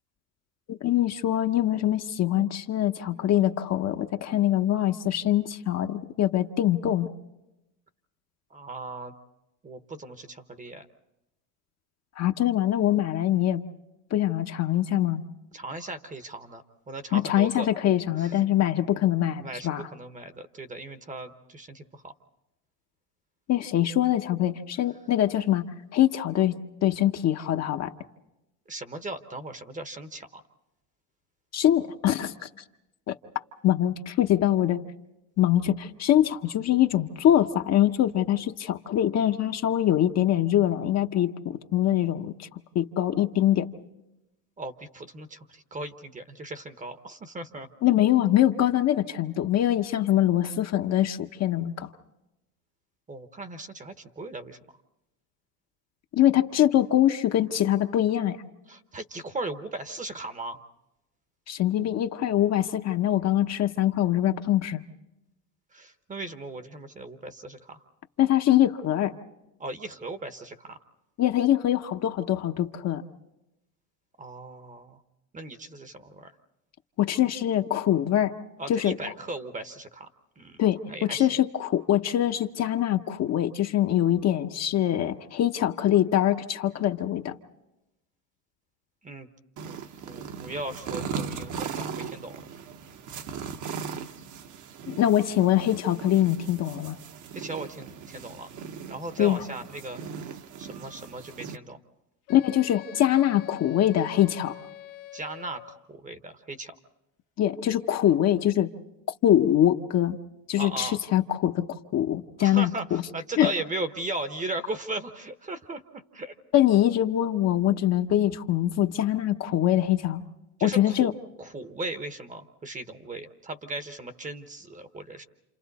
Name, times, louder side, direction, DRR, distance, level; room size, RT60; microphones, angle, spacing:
voice 1, 0.7-7.1 12.2-13.6 14.1-15.2 17.1-19.8 23.5-25.7 25.9-26.5 26.8-27.9 31.5-32.5 33.1-33.2 33.6-34.8 35.4-42.5 42.7-43.7 47.8-51.9 56.1-58.4 61.5-64.8 68.2-69.1 71.2-73.0 77.0-78.3 78.7-79.0 80.6-87.4 94.9-97.0 99.2-99.4 102.3-104.6 107.4-108.7 109.2-110.2 110.5-111.7 111.9-113.0 113.4-113.5 116.5-120.2 120.6-121.1, left 12 dB, 35° left, 6 dB, 0.9 m, -23 dB
voice 2, 8.5-9.1 9.6-10.9 15.5-17.7 18.2-18.4 19.4-22.1 28.7-30.4 44.6-47.7 53.1-54.6 58.7-60.6 65.7-67.8 69.6-70.8 74.2-75.0 75.3-76.3 78.6-80.1 80.4-81.4 89.0-89.3 89.6-89.8 90.0-92.4 97.3-98.5 98.9-100.0 100.6-101.8 105.1-106.8 110.6-111.0 112.4-116.3 120.6-121.1 121.4-125.2, right 2 dB, 15° right, 10 dB, 1.0 m, -37 dB
sound 1, 89.6-101.6, right 6 dB, 40° right, 1.1 m, -38 dB
Wind instrument woodwind instrument, 102.3-105.8, left 14 dB, 65° left, 1.2 m, -44 dB
29.0 x 27.5 x 4.1 m, 0.94 s
supercardioid pair, 125°, 45 cm